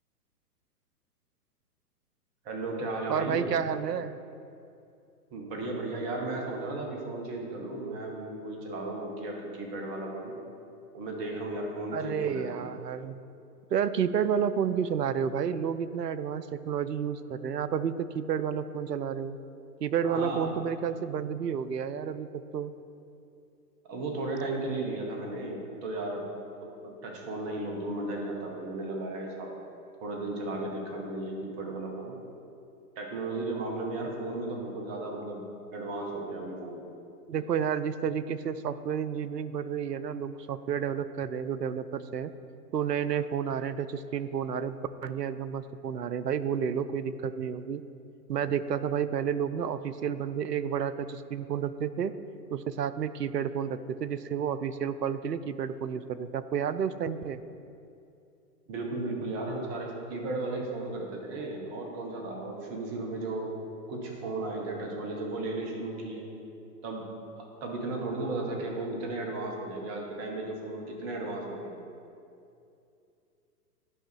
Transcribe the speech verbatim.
Hello, क्या हाल है और भाई? भाई क्या हाल है। बढ़िया बढ़िया यार, मैं सोच रहा था कि फ़ोन चेंज कर लूँ। मैं अभी वही चला रहा हूँ, नोकिया का कीपैड वाला फ़ोन। तो मैं देख रहा हूँ यार, फ़ोन अरे चेंज हो गया तो। यार, तो यार कीपैड वाला फोन क्यों चला रहे हो भाई? लोग इतना एडवांस टेक्नोलॉजी यूज कर रहे हैं, आप अभी तक कीपैड वाला फोन चला रहे हो। कीपैड वाला फोन तो हाँ, मेरे ख्याल से बंद भी हो गया यार अभी तक तो। अब वो थोड़े टाइम के लिए लिया था मैंने। एक तो यार, टच फ़ोन नहीं लो तो मज़ा नहीं आता, फिर मैंने लगाया इस सब। थोड़े दिन चला के देखा मैंने ये कीपैड वाला फ़ोन। टेक्नोलॉजी के मामले में यार, फ़ोन में तो बहुत ज़्यादा मतलब एडवांस हो गया अभी फ़ोन। देखो यार, जिस तरीके से सॉफ्टवेयर इंजीनियरिंग बढ़ रही है ना, लोग सॉफ्टवेयर डेवलप कर रहे हैं जो डेवलपर्स हैं। तो नए नए फोन आ रहे हैं, टच स्क्रीन फोन आ रहे हैं, बढ़िया एकदम मस्त फोन आ रहे हैं भाई, वो ले लो, कोई दिक्कत नहीं होगी। मैं देखता था भाई, पहले लोग ना ऑफिशियल बंदे एक बड़ा टच स्क्रीन फोन रखते थे, उसके साथ में कीपैड फोन रखते थे, जिससे वो ऑफिशियल कॉल के लिए कीपैड फोन यूज करते थे। आपको याद है उस टाइम पे? बिल्कुल बिल्कुल यार, हम सारे कीपैड वाला ही फ़ोन करते थे, और कौन सा था। और शुरू शुरू में जो कुछ फ़ोन आए थे टच वाले, जब वो लेने शुरू किए, तब तब इतना थोड़ी ना पता था कि वो इतने एडवांस हो जाएंगे। आज के टाइम में जो फोन कितने एडवांस हो गए हैं।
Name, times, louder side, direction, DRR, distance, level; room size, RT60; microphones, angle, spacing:
voice 1, 2.4-3.4 5.3-10.3 10.9-12.6 20.0-20.6 23.9-26.2 26.8-29.5 30.0-32.1 32.9-35.4 35.7-36.8 58.7-63.5 63.9-66.3 66.8-67.0 67.4-71.7, right 2 dB, 30° right, 0 dB, 1.6 m, -35 dB
voice 2, 3.1-4.1 11.9-13.2 13.7-19.4 19.8-22.7 37.3-42.3 42.7-47.8 48.3-52.1 52.5-57.4, right 7 dB, 85° right, 13 dB, 0.6 m, -31 dB
12.0 x 5.6 x 4.6 m, 2.6 s
figure-of-eight pair, 120°, 48 cm